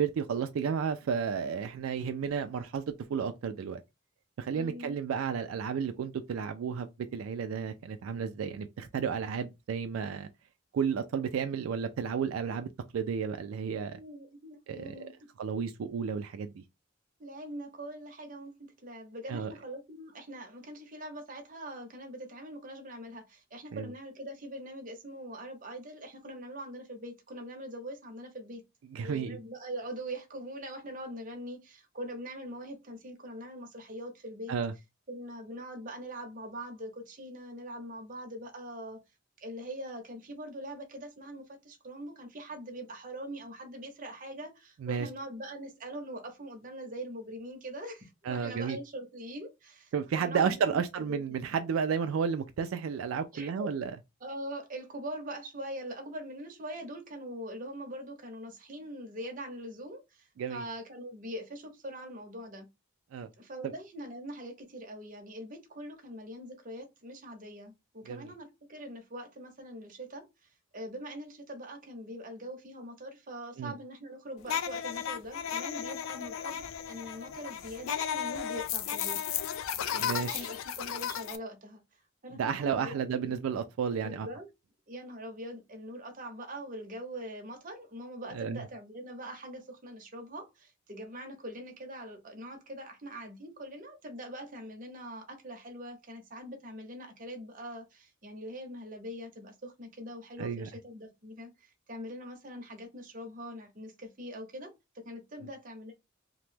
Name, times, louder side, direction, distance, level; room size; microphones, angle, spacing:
voice 1, 0.0-3.8 4.4-10.3 10.7-14.0 14.8-14.9 15.4-16.6 19.3-19.5 23.7-23.9 28.9-29.4 34.5-34.7 44.8-45.1 48.3-48.8 49.9-53.9 60.4-60.6 63.1-63.3 68.1-68.3 73.6-73.7 80.0-80.5 82.3-84.3 88.3-88.6 100.4-100.7, right 6 dB, 85° right, 0.3 m, -32 dB
voice 2, 4.5-5.0 13.9-15.3 17.2-28.6 29.0-34.5 35.1-39.0 39.4-51.4 53.3-53.7 54.2-62.7 63.4-70.2 70.7-79.2 79.9-81.8 82.2-83.4 84.0-84.5 84.9-105.9, equal, 40° right, 0.8 m, -43 dB
sound 1, 74.5-81.4, left 9 dB, 80° left, 0.4 m, -34 dB
2.9 x 2.1 x 3.2 m
head